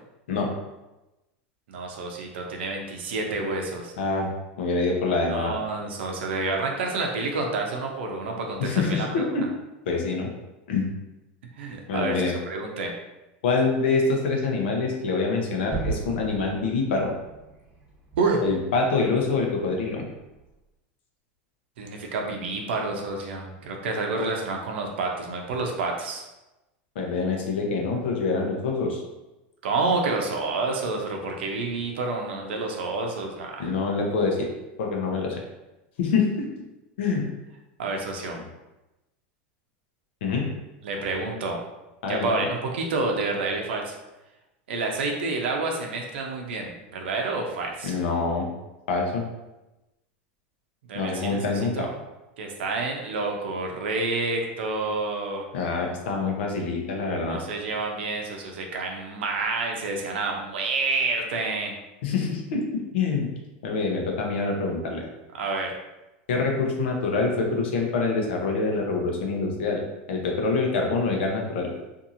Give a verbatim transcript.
No. No, Sosito, tiene veintisiete huesos. Ah, me hubiera ido por la de no. No, Soso, debió arrancarse la piel y contarse uno por uno para contestar bien la pregunta. Pues sí, ¿no? A Bueno, ver, Soso, mire, pregunte. ¿cuál de estos tres animales que le voy a mencionar es un animal vivíparo? Uy. ¿El pato, el oso o el cocodrilo? ¿Qué significa vivíparo, socio? Creo que es algo relacionado con los patos. Me voy por los patos. Pues déjeme decirle que no, pues eran los osos. ¿Cómo que los osos? ¿Pero por qué vivíparo no es de los osos? Nah. No le puedo decir porque no me lo sé. A ver, socio. Ujú. Le pregunto, ya para Hágale. hablar un poquito de verdadero y falso. El aceite y el agua se mezclan muy bien, ¿verdadero o falso? No, falso. Debe No se decir, juntan nunca. Sosito, que está en lo correcto. Ah, está muy facilita, la No verdad. se llevan bien, socio, se caen mal, se desean a muerte. Bueno, mire, me toca a mí ahora preguntarle. A ver, ¿Qué recurso natural fue crucial para el desarrollo de la revolución industrial? ¿El petróleo, el carbón o el gas natural?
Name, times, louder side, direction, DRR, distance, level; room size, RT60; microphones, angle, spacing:
voice 1, 1.7-3.9 5.3-9.3 11.6-12.9 18.2-18.4 21.8-26.2 29.6-33.7 37.8-38.4 40.8-41.6 42.1-43.9 44.7-48.0 50.9-51.4 51.8-51.9 52.4-55.4 57.3-61.7 65.4-65.7, right 3 dB, 90° right, 1 dB, 0.6 m, -29 dB
voice 2, 4.0-4.3 4.6-5.5 8.6-9.5 9.9-10.3 10.7-10.9 11.9-12.4 13.4-17.1 18.4-20.1 27.0-29.0 33.6-34.5 34.8-35.4 36.0-36.5 37.0-37.3 40.2-40.5 42.0-42.4 47.8-48.5 48.9-49.2 50.9-51.9 55.5-57.4 62.0-63.3 63.6-65.0 66.3-69.8 70.1-71.7, left 4 dB, 80° left, 1 dB, 0.7 m, -25 dB
Gunshot gunfire / Fireworks / Boom, 15.7-20.5, right 4 dB, 20° right, 0.9 m, -37 dB
2.8 x 2.6 x 2.6 m, 1.0 s
supercardioid pair, 125°, 6 cm